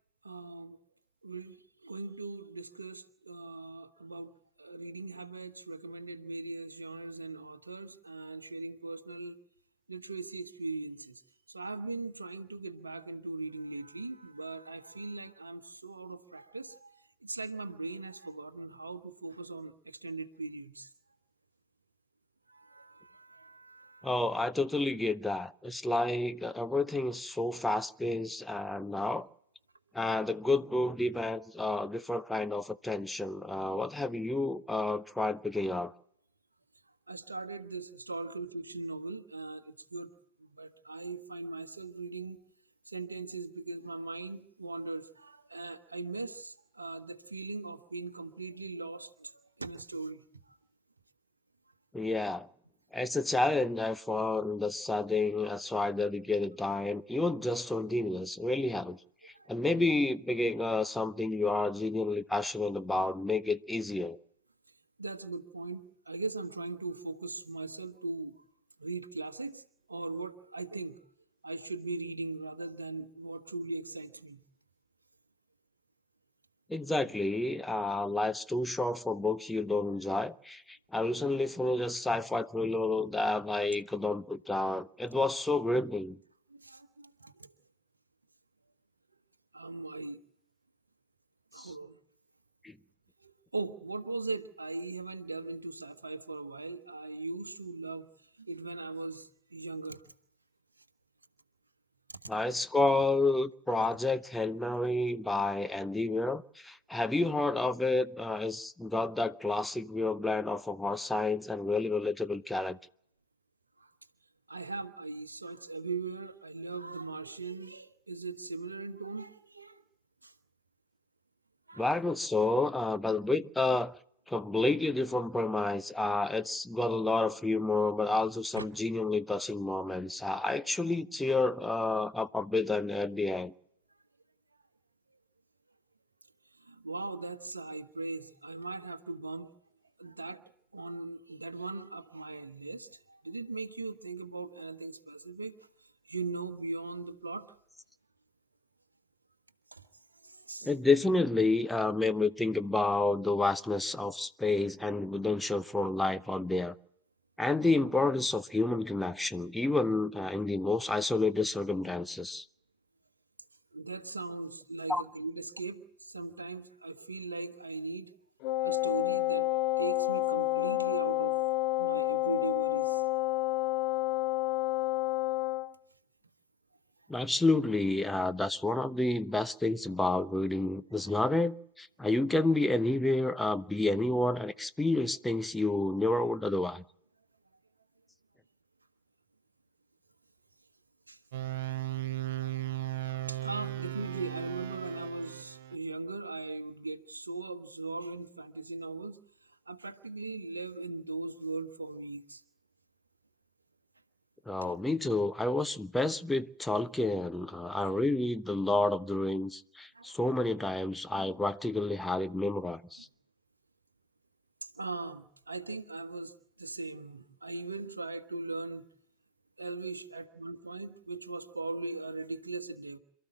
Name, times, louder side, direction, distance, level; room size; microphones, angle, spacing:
voice 1, 0.2-0.8 1.2-4.3 4.6-9.4 9.9-11.2 11.5-20.9 22.5-24.1 37.1-40.1 40.4-42.4 42.9-49.3 49.6-50.2 59.3-59.5 65.0-68.3 68.8-69.6 69.9-71.0 71.4-74.4 86.5-87.5 89.5-90.2 91.5-92.0 93.2-98.1 98.4-100.0 102.2-102.3 113.8-113.9 114.5-119.8 120.2-120.3 121.7-121.9 128.6-128.7 136.7-139.5 140.0-140.4 140.7-145.5 146.1-147.5 149.7-149.8 150.2-150.7 163.7-168.1 168.6-169.5 169.8-171.4 171.8-173.0 191.1-191.2 192.3-199.2 199.7-202.4 204.6-204.7 207.8-207.9 209.9-210.2 214.6-216.3 216.6-218.8 219.6-223.0, right 3 dB, 80° right, 1.1 m, -39 dB
voice 2, 24.0-29.3 29.9-35.9 51.9-52.5 52.9-59.0 59.2-64.2 76.7-86.2 91.6-91.7 92.6-92.7 102.3-112.8 121.8-123.9 124.3-133.5 150.6-156.7 157.4-162.4 164.9-165.0 177.1-186.8 204.5-213.1, left 2 dB, 5° left, 0.8 m, -30 dB
Wind instrument woodwind instrument, 168.4-175.7, left 16 dB, 40° left, 1.1 m, -29 dB
sound 1, 191.3-195.8, right 15 dB, 55° right, 0.9 m, -36 dB
27.5 x 13.5 x 7.6 m
figure-of-eight pair, 90°, 0 cm